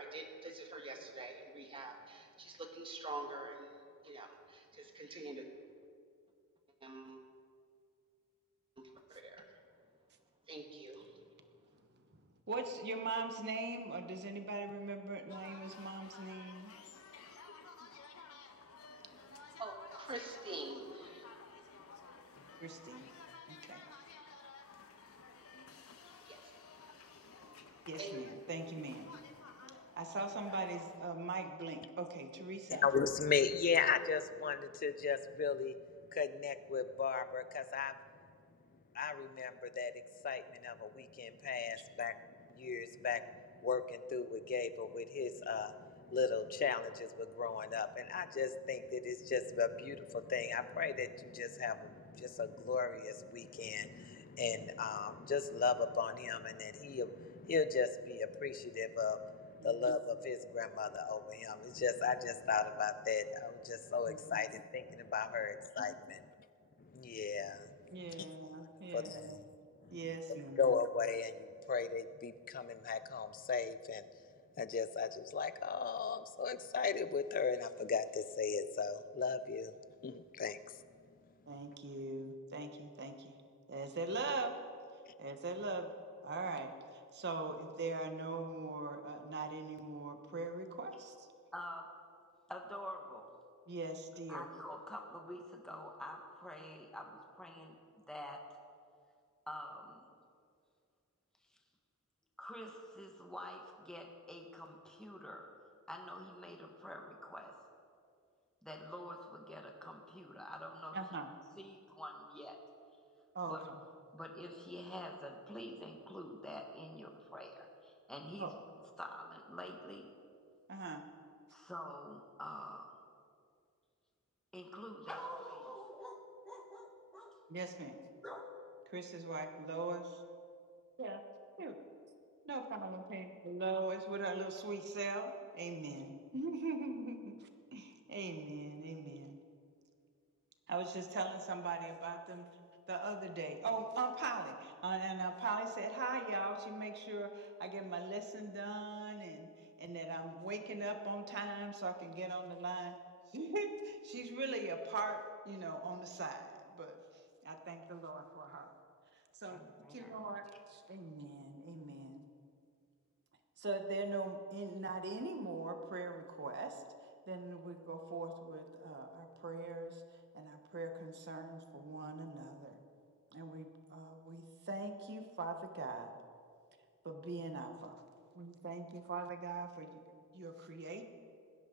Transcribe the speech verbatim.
I did visit her yesterday in rehab. She's looking stronger and, you know, just continue to um, prayer. Thank you. What's your mom's name, or does anybody remember Naima's mom's name? Oh, Christine. Christine, okay. Yes, ma'am. Thank you, ma'am. I saw somebody's uh, mic blink. Okay, Teresa. That was me. Yeah, I just wanted to just really connect with Barbara because I I remember that excitement of a weekend pass back years back working through with Gable with his uh, little challenges with growing up, and I just think that it's just a beautiful thing. I pray that you just have just a glorious weekend and um, just love upon him, and that he'll he'll just be appreciative of the love of his grandmother over him. It's just, I just thought about that. I was just so excited thinking about her excitement. Yeah. Yeah. Yeah. Yes. You go away and you pray they'd be coming back home safe, and I just, I just like, oh, I'm so excited with her, and I forgot to say it. So love you. Thanks. Thank you. Thank you. Thank you. There's that love. There's that love. All right. So if there are no more, uh, not any more prayer requests? Uh, adorable. Yes, dear. I know a couple of weeks ago I prayed, I was praying that um, Chris's wife get a computer. I know he made a prayer request that Lois would get a computer. I don't know if uh-huh. she received one yet. Oh. But, But if she hasn't, please include that in your prayer. And he's oh. silent lately. Uh-huh. So uh, include that, please. Yes, ma'am. Chris's wife, Lois. Yeah. Cute. No problem. Lois with her little sweet self. Amen. Amen. Amen. I was just telling somebody about them the other day. Oh, um, Polly. Uh, and uh, Polly said, hi, y'all. She makes sure I get my lesson done and, and that I'm waking up on time so I can get on the line. She's really a part, you know, on the side. But I thank the Lord for her. So, keep on. Amen. Amen. So if there are no, in, not any more prayer requests, then we go forth with uh, our prayers and our prayer concerns for one another. And we uh, we thank you, Father God, for being our Father. We thank you, Father God, for your create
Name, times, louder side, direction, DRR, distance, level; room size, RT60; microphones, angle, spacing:
voice 1, 0.0-5.4 6.8-7.2 8.8-9.4 10.5-11.2 19.6-21.3 26.2-26.4 28.0-28.2, right 2 dB, 25° right, 4 dB, 1.6 m, -47 dB
voice 2, 12.5-16.7 22.6-23.1 23.5-23.8 27.9-29.1 30.0-32.8 59.6-59.9 64.1-64.4 67.9-69.4 69.9-70.7 81.5-83.4 83.7-84.6 85.2-85.9 86.2-86.7 87.1-91.3 93.7-94.5 110.9-111.3 113.3-113.6 118.4-118.5 120.7-121.0 127.5-128.0 128.9-130.2 131.0-131.2 131.6-131.8 132.4-139.4 140.7-142.5 142.9-149.5 149.8-152.9 153.3-157.0 157.4-158.7 159.4-159.6 159.9-162.2 163.6-170.0 170.3-172.8 173.3-176.1 177.0-178.0 178.3-180.0 180.3-181.0, right 3 dB, 50° right, 7 dB, 1.2 m, -41 dB
sound 1, 15.3-31.0, left 4 dB, 75° left, 1.2 m, -55 dB
voice 3, 32.7-35.7 36.1-37.9 38.9-39.9 40.2-42.2 42.5-64.8 65.1-66.3 66.8-68.3 68.9-69.4 69.8-69.9 70.6-74.1 74.6-79.7 80.0-80.6, left 5 dB, 40° left, 14 dB, 0.5 m, -36 dB
voice 4, 91.5-91.9 92.5-93.3 94.3-97.8 98.1-98.4 99.5-100.1 102.4-105.5 105.9-107.5 108.6-111.0 111.6-112.6 113.5-113.6 114.1-118.6 119.0-120.1 121.5-122.9 124.5-127.3 128.2-128.5 159.5-160.2, equal, 5° left, 0 dB, 1.5 m, -48 dB
20.0 x 16.0 x 3.9 m, 2.3 s
head